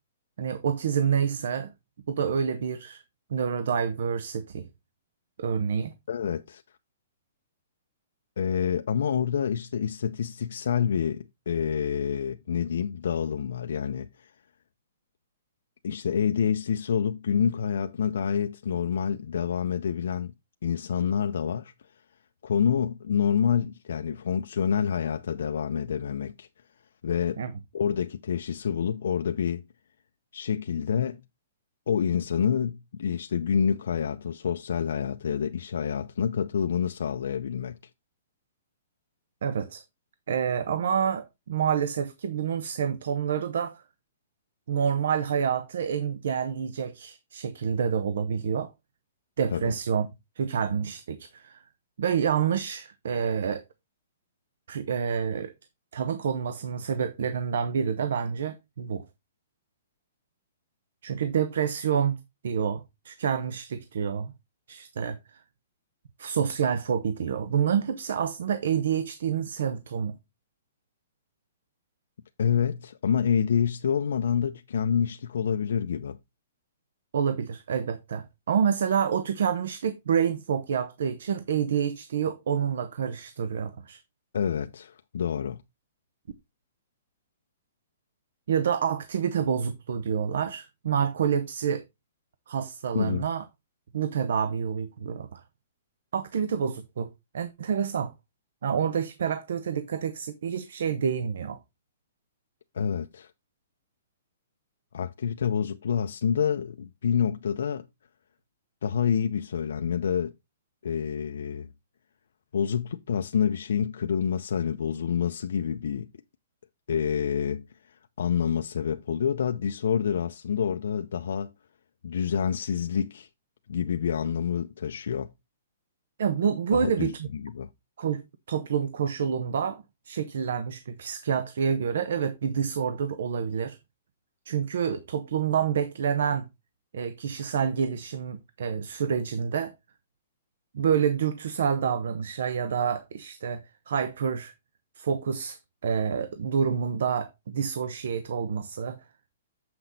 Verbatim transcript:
Hani otizm neyse bu da öyle bir neurodiversity örneği. Evet. Ee, ama orada işte istatistiksel bir ee, ne diyeyim dağılım var. Yani işte A D H D'si olup günlük hayatına gayet normal devam edebilen insanlar da var. Konu normal yani fonksiyonel hayata devam edememek ve Evet. oradaki teşhisi bulup orada bir şekilde o insanı işte günlük hayata, sosyal hayata ya da iş hayatına katılımını sağlayabilmek. Evet. Ee, ama maalesef ki bunun semptomları da normal hayatı engelleyecek şekilde de olabiliyor. Tabii. Depresyon, tükenmişlik ve yanlış e, p- e, tanı konmasının sebeplerinden biri de bence bu. Çünkü depresyon diyor, tükenmişlik diyor, işte sosyal fobi diyor. Bunların hepsi aslında A D H D'nin semptomu. Evet ama A D H D olmadan da tükenmişlik olabilir gibi. Olabilir elbette. Ama mesela o tükenmişlik brain fog yaptığı için A D H D'yi onunla karıştırıyorlar. Evet, doğru. Ya da aktivite bozukluğu diyorlar. Narkolepsi Hı hı. hastalarına bu tedaviyi uyguluyorlar. Aktivite bozukluğu. Enteresan. Yani orada hiperaktivite, dikkat eksikliği hiçbir şey değinmiyor. Evet. Aktivite bozukluğu aslında bir noktada daha iyi bir söylem ya da eee, bozukluk da aslında bir şeyin kırılması hani bozulması gibi bir eee, anlama sebep oluyor da disorder aslında orada daha düzensizlik gibi bir anlamı taşıyor. Ya bu Daha böyle bir to- düzgün gibi. ko- toplum koşulunda şekillenmiş bir psikiyatriye göre evet bir disorder olabilir. Çünkü toplumdan beklenen e, kişisel gelişim e, sürecinde böyle dürtüsel davranışa ya da işte hyper focus e, durumunda dissociate olması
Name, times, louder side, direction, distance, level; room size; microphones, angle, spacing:
voice 1, 0.4-1.7 2.1-3.0 3.3-4.7 5.4-5.9 27.4-27.5 39.4-39.8 40.3-43.8 44.7-48.7 49.4-50.1 50.4-51.6 52.0-53.6 54.7-55.5 55.9-59.0 61.0-64.3 64.7-65.2 66.2-70.1 77.1-84.0 88.5-91.8 92.5-93.4 93.9-95.4 96.1-97.1 97.3-98.1 98.6-101.6 126.2-127.3 128.0-133.8 134.5-136.5 136.9-139.7 140.7-144.5 145.0-149.0, right 7 dB, 65° right, 0.8 m, -28 dB
voice 2, 6.1-6.6 8.4-14.3 15.8-20.3 20.6-21.7 22.4-26.5 27.0-27.4 27.7-29.6 30.3-31.2 31.9-37.8 49.5-49.7 72.4-76.2 84.3-85.6 92.9-93.3 102.7-103.3 104.9-107.9 108.8-110.3 110.8-111.7 112.5-116.1 116.9-121.5 122.0-123.3 123.7-125.3 126.7-127.7, left 7 dB, 70° left, 0.5 m, -27 dB
7.6 x 6.0 x 4.0 m
hypercardioid pair, 175°, 0 cm